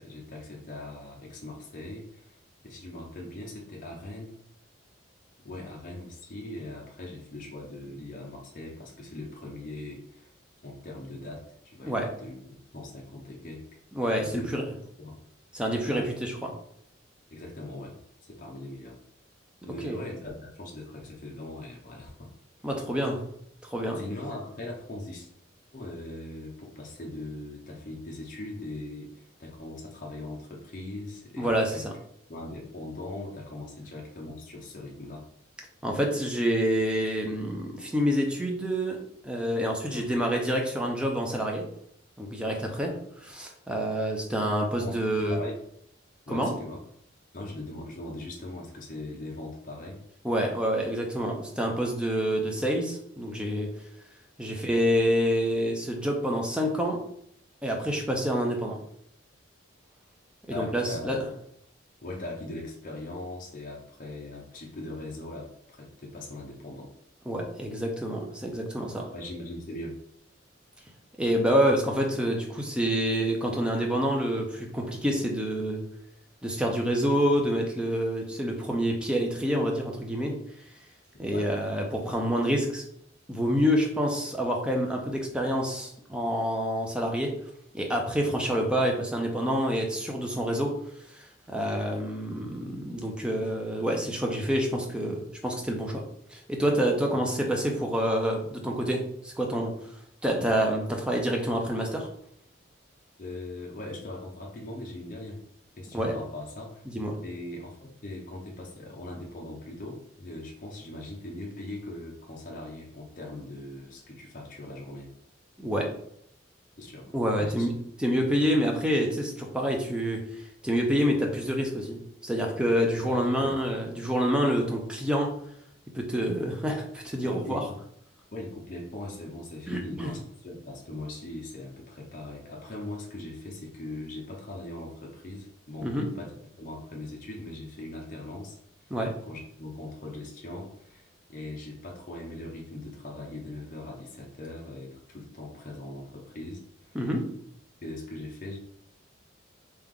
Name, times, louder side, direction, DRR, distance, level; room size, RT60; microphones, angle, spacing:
voice 1, 0.0-2.4 2.6-4.4 5.4-10.3 10.6-12.4 12.7-13.6 14.2-14.5 15.0-15.2 15.9-16.1 17.3-18.0 18.3-19.0 19.7-22.3 23.0-23.1 23.9-25.3 25.7-31.8 32.3-35.2 39.9-40.2 44.8-45.6 46.3-46.8 47.3-50.0 51.6-51.7 54.5-54.7 60.5-61.2 62.0-66.9 69.1-70.0 81.3-81.5 100.4-100.5 103.2-105.4 105.7-106.8 107.2-115.1 116.8-117.1 117.3-117.7 123.0-123.6 127.2-127.8 128.3-136.3 136.6-138.6 139.3-147.1 147.8-148.6, left 2 dB, 40° left, -1 dB, 0.7 m, -40 dB
voice 2, 13.9-14.6 15.5-16.5 19.8-20.0 22.6-23.2 23.7-24.0 31.4-31.9 35.8-39.0 39.2-41.6 42.2-43.0 43.2-45.4 46.3-46.5 50.2-53.7 54.4-57.0 57.6-58.8 60.5-61.2 67.3-69.1 71.2-75.8 76.4-80.3 81.2-82.9 83.3-87.3 87.7-90.7 91.5-96.0 96.3-99.7 100.2-102.1 105.9-106.1 106.9-107.2 115.6-115.9 117.1-117.7 118.0-125.3 125.9-127.6 129.7-130.1 135.8-136.1 138.9-139.1 146.9-147.3, equal, 5° right, 0 dB, 0.6 m, -27 dB
3.5 x 2.9 x 3.7 m, 0.71 s
head